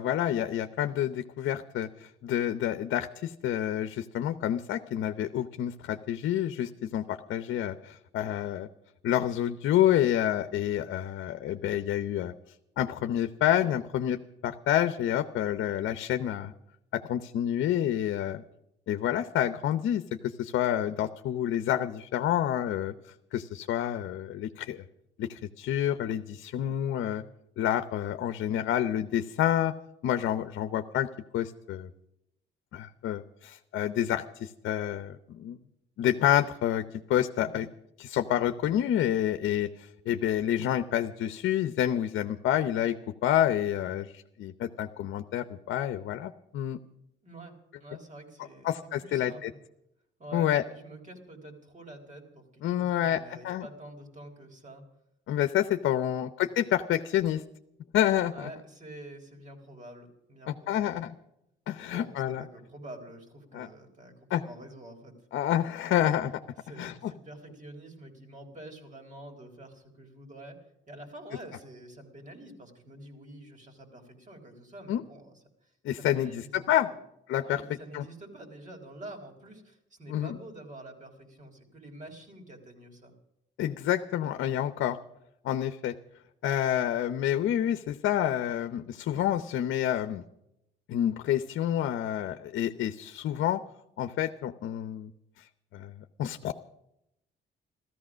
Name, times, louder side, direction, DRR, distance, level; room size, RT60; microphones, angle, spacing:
voice 1, 0.0-8.7 9.0-12.3 12.8-14.2 14.4-16.5 16.9-18.4 18.9-22.9 23.3-24.8 25.2-27.2 27.6-29.7 30.0-31.1 31.3-31.9 32.7-35.6 36.0-36.8 37.1-37.7 38.0-43.0 43.2-46.8 48.6-49.5 50.3-50.6 52.6-53.7 55.3-57.4 57.9-58.5 60.5-61.1 61.7-62.4 63.5-63.7 64.3-64.4 65.3-66.3 66.8-66.9 74.9-75.0 75.8-76.9 77.3-77.6 77.9-78.0 80.1-80.4 83.6-85.0 85.4-85.9 86.4-90.2 90.9-93.6 94.0-95.1 95.7-96.5, left 11 dB, 75° left, 10 dB, 0.7 m, -28 dB
voice 2, 47.2-47.5 47.8-48.7 49.0-49.6 50.2-54.8 56.0-56.2 58.3-60.9 61.8-65.2 65.8-65.9 66.6-70.6 70.9-77.0 77.4-83.1, right 1 dB, 40° right, 2 dB, 3.9 m, -47 dB
14.5 x 14.0 x 6.2 m, 0.83 s
cardioid pair, 90°, 20 cm